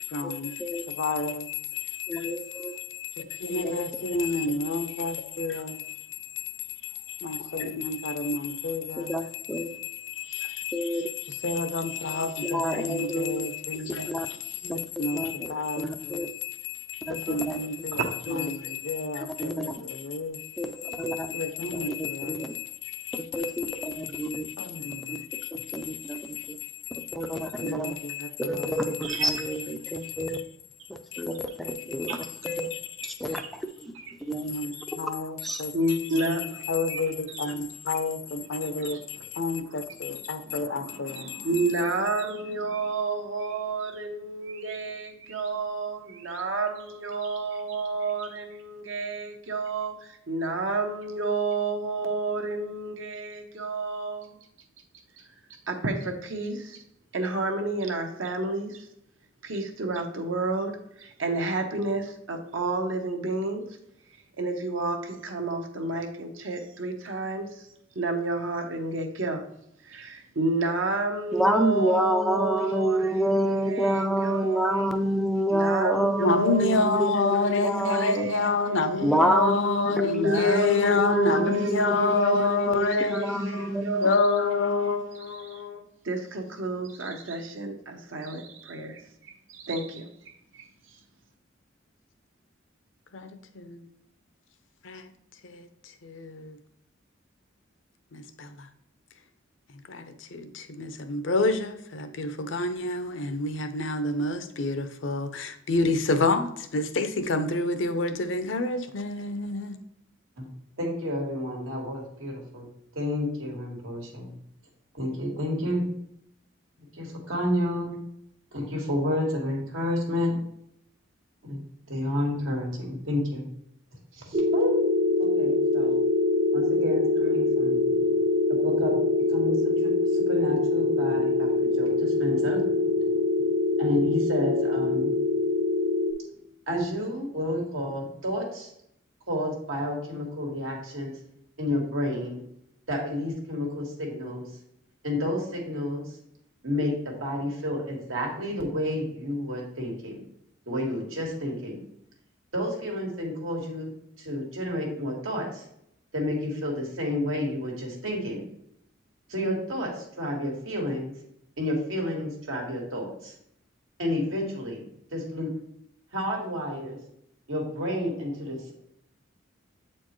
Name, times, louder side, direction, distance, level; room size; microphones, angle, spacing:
voice 1, 0.1-18.0 18.3-22.7 22.9-29.5 29.8-30.4 31.1-31.2 32.4-33.1 34.4-35.7 36.2-36.3 36.6-41.7 76.2-85.0 85.5-85.8 93.1-93.3 93.5-93.9 94.8-95.1 95.4-96.6 98.1-98.7 99.9-109.8, left 3 dB, 65° left, 0.6 m, -29 dB
voice 2, 2.1-2.8 3.6-3.8 9.0-9.7 10.7-11.1 12.4-13.5 14.1-14.3 14.7-14.8 15.1-16.3 17.1-17.9 18.3-18.5 19.4-19.8 20.6-21.3 21.7-22.5 23.3-24.5 25.1-25.2 25.5-26.4 27.1-27.9 28.4-30.4 30.9-32.1 32.4-32.7 33.0-33.9 34.2-34.5 35.4-35.6 71.3-78.3 79.0-80.7 81.1-82.9 83.1-83.9, equal, ahead, 0.3 m, -28 dB
voice 3, 29.0-29.5 29.9-30.0 32.1-32.2 33.0-33.1 33.4-33.5 33.9-34.1 34.7-34.8 35.7-36.6 36.9-37.6 38.5-39.2 40.1-40.2 40.5-54.3 55.5-56.8 57.1-58.9 59.4-60.7 61.0-63.6 64.4-67.6 67.9-69.4 69.8-74.8 75.5-76.7 77.4-77.6 78.1-79.2 80.0-84.7 86.1-89.0 89.5-90.6, right 2 dB, 75° right, 1.0 m, -30 dB
voice 4, 110.8-112.6 112.9-114.3 114.9-115.9 116.9-118.0 118.5-120.4 121.4-121.6 121.9-123.5 124.1-124.8 125.2-126.0 126.5-127.9 128.5-129.0 129.3-132.6 133.8-135.1 136.7-138.7 139.3-141.1 141.6-142.4 142.9-144.5 145.0-146.1 146.6-150.3 150.7-151.8 152.5-153.9 154.2-155.6 156.1-158.4 159.3-161.1 161.6-163.3 164.0-164.8 165.1-165.5 166.1-167.0 167.5-168.7, left 1 dB, 90° right, 1.8 m, -30 dB
sound 1, 124.3-136.1, left 2 dB, 50° right, 0.7 m, -24 dB
7.7 x 4.4 x 3.1 m
head